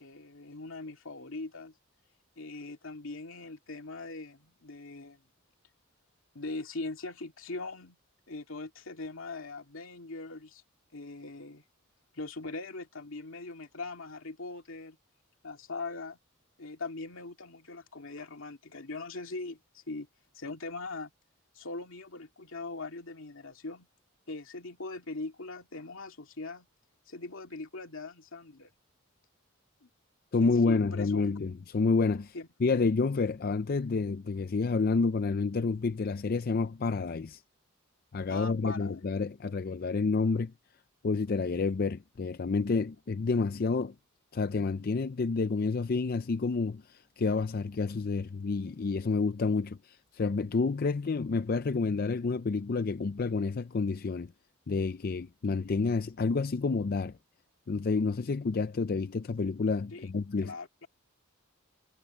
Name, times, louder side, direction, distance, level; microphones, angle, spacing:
voice 1, 0.0-1.7 2.4-5.2 6.3-8.0 8.3-10.6 10.9-11.6 12.1-15.0 15.4-16.2 16.6-20.1 20.3-21.1 21.5-23.9 24.3-26.7 27.1-28.7 29.8-29.9 30.4-31.4 32.3-32.5 38.3-39.0 59.9-60.1 60.4-60.9, left 3 dB, 70° left, 2.4 m, -41 dB
voice 2, 30.3-32.3 32.6-37.4 38.1-40.5 41.0-43.9 44.3-54.3 54.7-57.1 57.7-60.5, left 4 dB, 45° left, 0.4 m, -29 dB
head